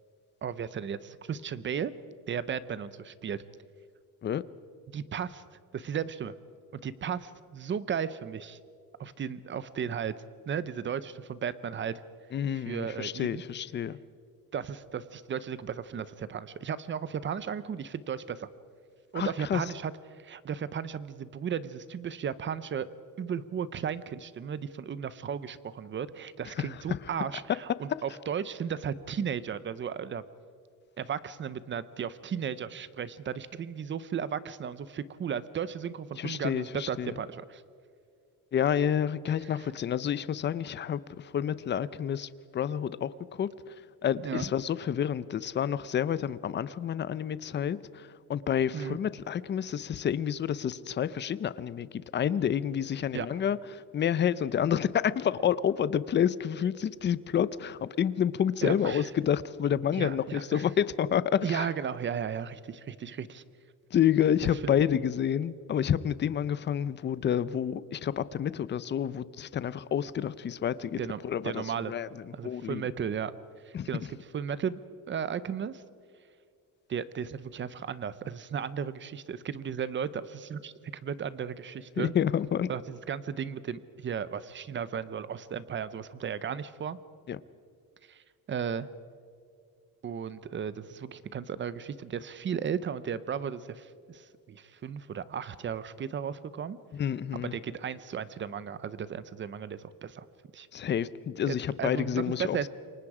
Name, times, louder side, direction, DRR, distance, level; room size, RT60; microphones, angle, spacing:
voice 1, 0.4-1.9 2.3-3.4 4.9-5.4 5.7-6.3 6.7-8.6 9.0-10.1 10.5-11.9 12.6-13.4 14.5-18.5 19.1-22.9 23.2-30.2 31.0-37.6 44.2-44.5 48.7-49.0 53.1-53.3 58.6-59.1 60.0-60.6 61.4-63.4 64.6-64.7 71.0-71.9 72.3-73.3 73.6-74.8 75.1-75.8 76.9-80.7 81.0-82.1 82.7-87.0 88.1-88.9 90.0-96.8 97.3-100.3 100.5-100.7 101.5-102.7, right 7 dB, 35° right, 16 dB, 0.7 m, -35 dB
voice 2, 12.3-14.0 19.1-19.6 26.5-26.7 36.2-37.1 38.5-61.7 63.9-72.9 73.7-73.9 82.0-82.7 87.3-87.4 96.9-97.5 100.7-102.7, left 9 dB, 30° left, 17 dB, 0.5 m, -29 dB
28.0 x 24.0 x 4.9 m, 2.3 s
cardioid pair, 180°, 35 cm